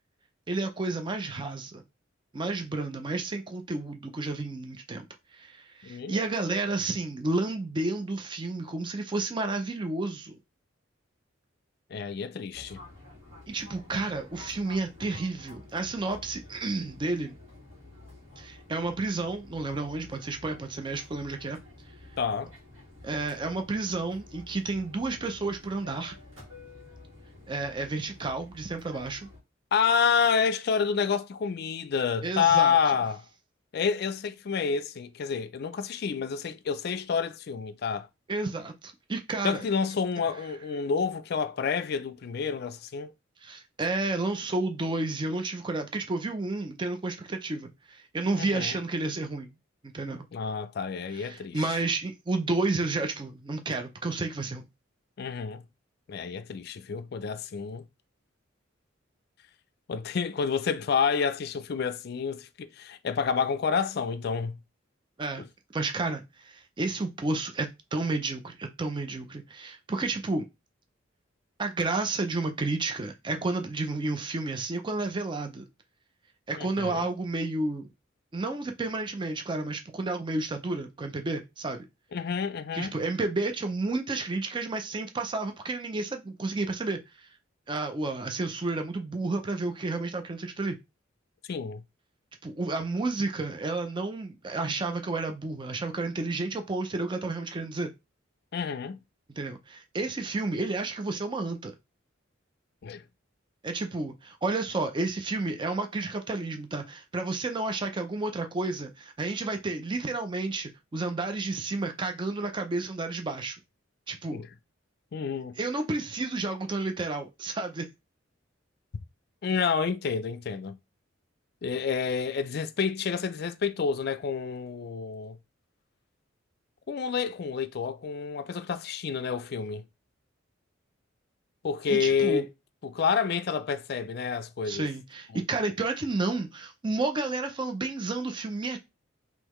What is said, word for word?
Ele é a coisa mais rasa, mais branda, mais sem conteúdo que eu já vi em muito tempo. Hum. E a galera, assim, lambendo o filme como se ele fosse maravilhoso. É, aí é triste. E tipo, cara, o filme é terrível. A sinopse dele é uma prisão, não lembro onde, pode ser Espanha, pode ser México, não lembro onde é que é. Tá. É, é uma prisão em que tem duas pessoas por andar. É, é vertical, de cima pra baixo. Ah, é a história do negócio de comida. Exato. Tá. É, eu sei que filme é esse. Quer dizer, eu nunca assisti, mas eu sei, eu sei a história desse filme, tá? Exato. E cara... Tanto que lançou uma, um, um novo, que é uma prévia do primeiro, né, assim? É, lançou o dois e eu não tive coragem. Porque, tipo, eu vi o um tendo com expectativa. Eu não vi uhum. achando que ele ia ser ruim. Entendeu? Ah, tá. Aí é, é triste. Mas o dois eu já, tipo, não quero, porque eu sei que vai ser ruim. Uhum. É, aí é triste, viu? Quando é assim... Quando, tem, quando você vai e assiste um filme assim, você fica... é pra acabar com o coração, então... É, mas, cara, esse O Poço é tão medíocre, é tão medíocre. Porque, tipo, a graça de uma crítica é quando, de um filme assim, é quando ela é velada. É quando uhum. é algo meio... Não permanentemente, claro, mas tipo, quando é algo meio ditadura, com M P B, sabe? Uhum, uhum. Que, tipo, M P B tinha muitas críticas, mas sempre passava porque ninguém sabia, conseguia perceber. A, a censura era muito burra pra ver o que realmente estava querendo ser dito ali. Sim. Tipo, a música, ela não achava que eu era burra, ela achava que eu era inteligente ao ponto de entender o que ela estava realmente querendo dizer. Uhum. Entendeu? Esse filme, ele acha que você é uma anta. É tipo, olha só, esse filme é uma crítica ao capitalismo, tá? Pra você não achar que é alguma outra coisa, a gente vai ter, literalmente, os andares de cima cagando na cabeça dos andares de baixo. Tipo, hum. eu não preciso de algo tão literal, sabe? Não, eu entendo, eu entendo. É, é, é desrespeito, chega a ser desrespeitoso, né, com... Com o, le... com o leitor, com a pessoa que tá assistindo, né, o filme. Porque... E, tipo... Claramente ela percebe, né, as coisas. Sim. E, cara, e pior que não. Mó galera falando benzão do filme. É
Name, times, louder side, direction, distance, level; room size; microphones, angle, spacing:
voice 1, 0.5-1.8 2.3-5.0 5.3-10.4 13.5-17.4 18.4-21.6 23.0-26.1 27.5-29.3 32.2-32.8 38.3-39.6 43.4-49.5 49.8-50.3 51.1-54.6 65.2-65.4 65.7-70.5 71.6-75.6 76.5-77.9 78.3-81.8 82.7-87.3 87.7-90.8 92.4-97.9 99.3-101.7 103.6-113.6 114.1-114.4 115.6-117.9 131.9-132.4 134.7-138.8, right 3 dB, 25° right, 0.4 m, -31 dB
voice 2, 5.8-6.2 11.9-12.8 22.2-22.5 29.7-33.2 33.7-38.1 39.4-43.1 48.4-48.8 50.3-51.7 55.2-55.6 56.1-57.8 59.9-64.6 76.6-77.1 82.1-82.9 91.5-91.8 98.5-99.0 102.8-103.0 114.3-114.5 115.1-115.6 119.4-120.8 121.6-125.4 126.9-129.8 131.6-132.4 132.8-134.9, left 6 dB, 55° left, 0.4 m, -29 dB
Fixed-wing aircraft airplane, 12.5-29.4, left 2 dB, 75° right, 1.8 m, -50 dB
3.8 x 3.0 x 3.0 m
head